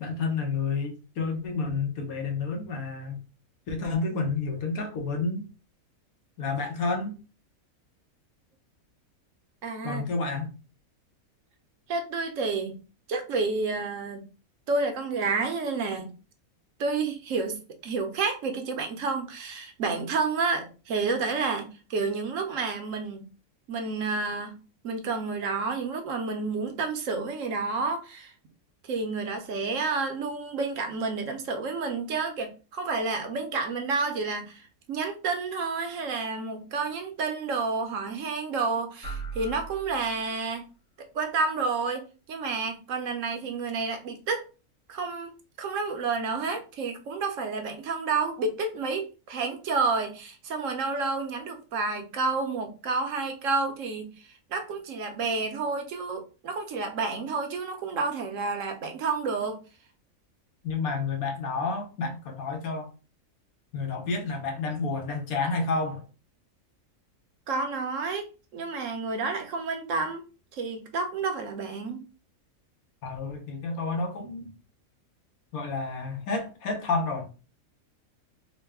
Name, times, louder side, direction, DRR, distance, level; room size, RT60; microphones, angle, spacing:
voice 1, 0.0-3.2 3.7-5.4 6.4-7.2 9.8-10.5 60.6-62.9 63.7-66.0 73.0-74.5 75.5-77.3, left 4 dB, 80° left, 2 dB, 1.4 m, -30 dB
voice 2, 9.6-10.1 11.9-12.7 13.1-14.3 14.7-16.2 16.8-23.3 23.7-24.6 24.8-28.3 28.8-40.7 41.1-44.4 44.9-59.6 67.5-70.2 70.5-72.0, right 4 dB, 65° right, 5 dB, 1.0 m, -30 dB
sound 1, 39.0-40.6, right 4 dB, 65° left, 1.8 m, -39 dB
3.8 x 2.2 x 3.4 m, 0.33 s
omnidirectional pair, 1.5 m